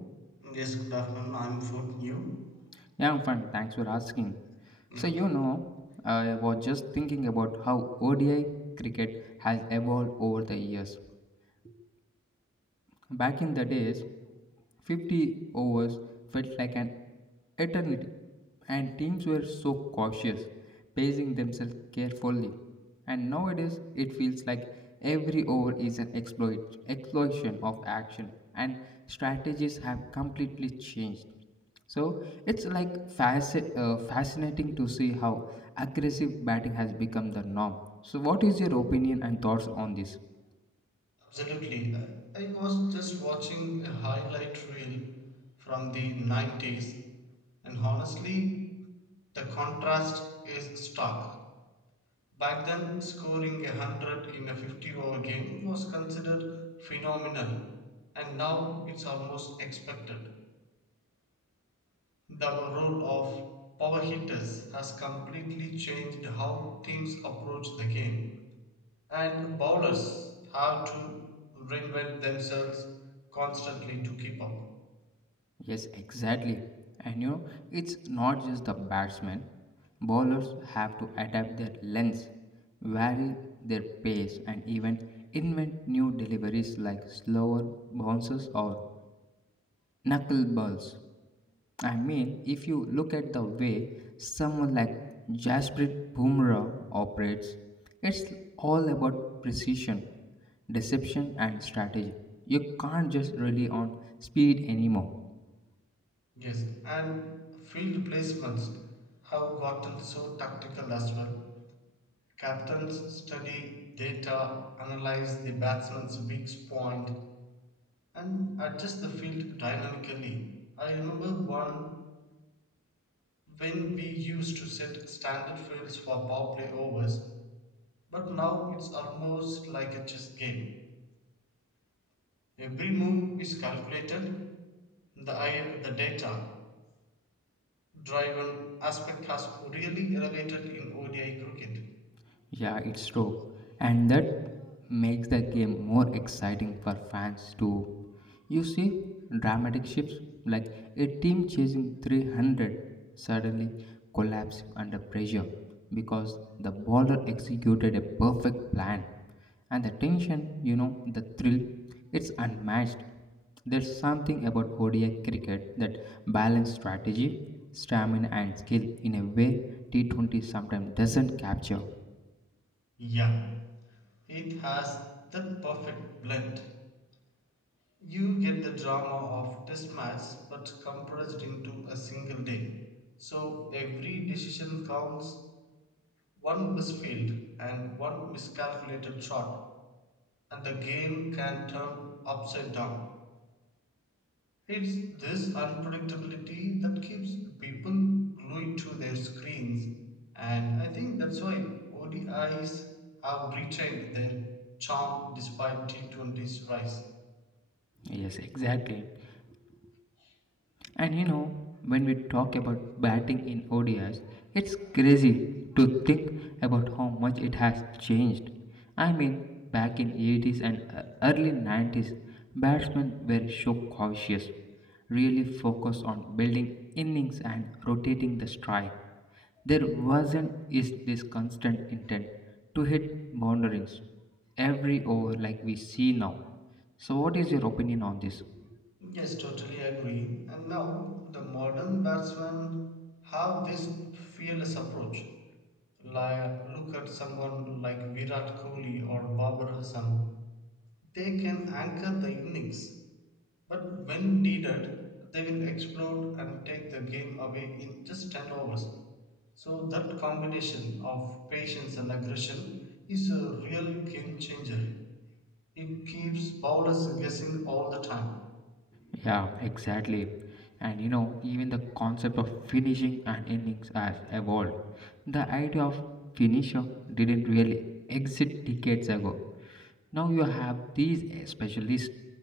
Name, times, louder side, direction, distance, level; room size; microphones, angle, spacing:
voice 1, 0.4-2.5 4.9-5.1 41.3-45.2 45.6-47.1 47.6-48.8 49.3-51.4 52.4-57.7 58.1-60.3 62.3-63.5 63.8-68.3 69.1-72.9 73.3-74.6 106.4-108.8 109.2-111.5 112.4-117.2 118.1-120.5 120.8-122.0 123.5-127.2 128.1-130.7 132.6-134.5 135.2-136.5 137.9-141.9 173.0-173.6 174.3-176.7 178.0-182.8 183.2-185.5 186.4-189.6 190.5-193.1 194.7-200.0 200.3-202.9 203.2-204.5 204.8-207.0 239.0-245.3 246.0-250.3 251.1-252.9 253.7-255.0 255.3-258.9 259.6-262.7 263.1-264.9 265.8-268.3, left 1 dB, 65° left, 5.2 m, -33 dB
voice 2, 3.0-4.3 5.0-5.6 6.0-8.5 8.8-9.1 9.4-10.9 13.1-14.0 14.9-15.9 16.3-16.9 17.6-18.0 18.7-20.4 21.0-21.7 22.0-22.5 23.1-24.6 25.0-26.6 26.9-28.3 28.5-28.8 29.2-31.2 32.0-32.1 32.5-32.9 33.2-35.4 35.8-37.8 38.0-40.1 75.7-76.6 77.0-77.4 77.7-79.4 80.0-82.2 82.8-83.3 83.6-85.0 85.3-88.8 90.0-90.9 91.8-93.8 94.2-94.9 95.3-97.5 98.0-98.2 98.6-99.1 99.4-100.0 100.7-102.1 102.5-103.9 104.4-105.1 142.5-143.3 143.8-144.2 144.9-147.8 148.5-148.9 149.3-150.0 150.4-150.6 151.0-152.7 153.2-153.7 154.1-155.5 155.9-156.3 156.6-159.0 159.7-161.6 162.1-162.9 163.7-167.3 167.7-169.6 169.9-171.8 208.0-209.0 211.0-211.5 211.8-214.2 214.5-215.4 215.8-218.4 219.0-219.4 219.7-222.1 222.5-224.5 225.1-226.7 227.0-228.9 229.7-232.2 232.7-233.0 233.3-234.0 234.6-236.3 237.0-238.5 269.1-270.3 270.8-274.7 275.0-276.0 276.4-277.8 278.1-279.4 279.7-279.9 280.1-282.1, equal, 20° left, 2.0 m, -29 dB
25.0 x 23.5 x 8.5 m
head